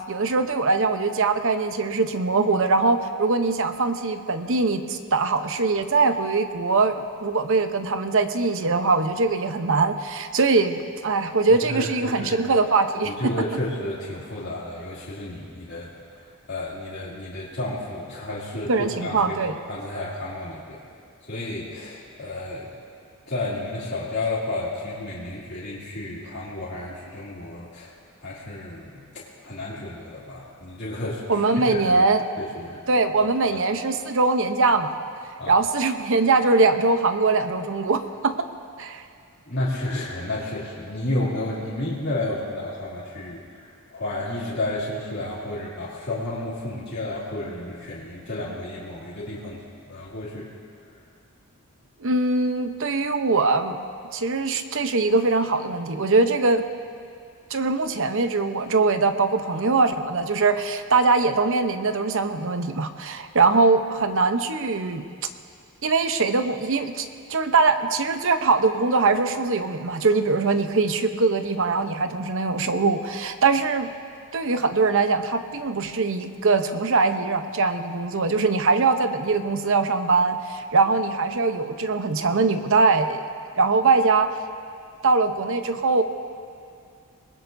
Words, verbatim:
有的时候对我来讲，我觉得家的概念其实是挺模糊的。然后，如果你想放弃本地你打好的事业，再回国，如果为了跟他们再近一些的话，我觉得这个也很难。所以，哎，我觉得这个是一个很深刻的话题。这个确实挺复杂的，尤其是你你的呃你的你的丈夫他是个人情况，对，他是在韩国那边，所以呃在你们的小家的话，其实美玲决定去韩国还是去中国，还是。很难抉择的吧？你这个我们每年，对我们每年是四周年假嘛，然后四周年假就是两周韩国，两周中国。那确实，那确实。你有没有？你们未来有什么打算吗？去华人一直待在新西兰，或者把双方的父母接来，或者你们选择这两个某一个地方呃过去？嗯，对于我，其实这是一个非常好的问题。我觉得这个。就是目前为止，我周围的包括朋友啊什么的，就是大家也都面临的都是相同的问题嘛，然后很难去，因为谁的因就是大家其实最好的工作还是说数字游民嘛，就是你比如说你可以去各个地方，然后你还同时能有收入，但是对于很多人来讲，它并不是一个从事 I T 这样一个工作，就是你还是要在本地的公司要上班，然后你还是要有这种很强的纽带，然后外加到了国内之后。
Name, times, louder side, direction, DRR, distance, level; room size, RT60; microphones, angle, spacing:
voice 1, 0.1-6.9 7.2-13.3 18.7-19.5 31.3-32.2 32.9-35.0 35.5-38.4 38.8-39.0 52.0-53.8 54.1-56.7 57.5-65.0 65.8-73.9 74.3-83.2 83.6-84.4 85.0-86.0, right 3 dB, 60° right, 8 dB, 0.8 m, -22 dB
voice 2, 11.5-12.4 13.0-15.9 16.5-18.7 19.0-19.3 19.7-20.8 21.3-22.7 23.3-27.9 28.2-32.0 32.4-32.8 33.5-33.6 35.4-35.6 39.5-43.4 43.9-49.6 49.9-50.5, left 2 dB, 50° left, -9 dB, 2.9 m, -31 dB
26.5 x 20.0 x 2.7 m, 2.3 s
head